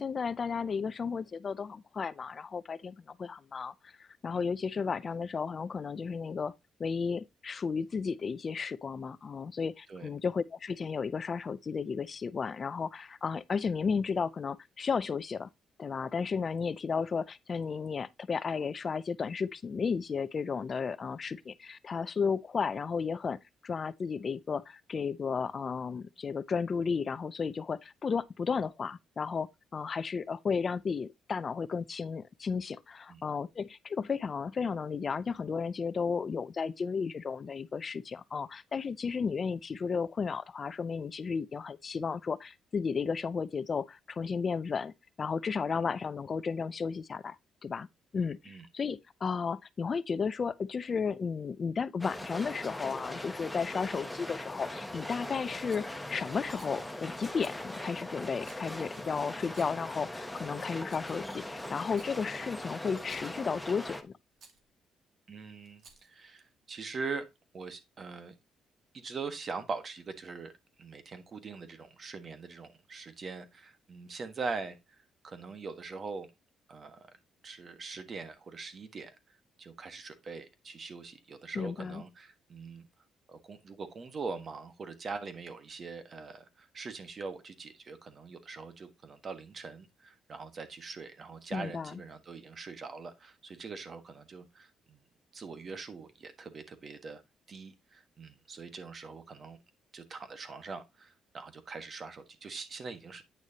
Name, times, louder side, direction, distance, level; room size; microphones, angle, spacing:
voice 1, 0.0-3.7 4.0-6.5 6.8-15.5 15.8-44.9 45.2-47.4 47.6-47.9 48.1-64.1 81.6-82.0 91.5-91.9, left 5 dB, 40° left, 0.5 m, -33 dB
sound 1, 52.0-64.0, left 1 dB, 5° left, 1.1 m, -40 dB
Rattle, 55.7-56.0 56.5-56.8 57.4-57.6 58.4-58.7 59.4-59.9 60.6-61.3 61.8-62.1 62.9-63.4 64.4-64.6 65.7-66.2, right 4 dB, 60° right, 2.0 m, -57 dB
voice 2, 65.3-67.3 67.5-68.3 68.9-70.5 70.8-74.8 75.2-76.3 76.7-77.1 77.4-79.1 79.6-82.9 83.3-95.0 95.3-97.2 97.5-99.6 99.9-103.2, right 4 dB, 45° right, 1.4 m, -42 dB
9.0 x 6.2 x 2.8 m
cardioid pair, 90°, 0 cm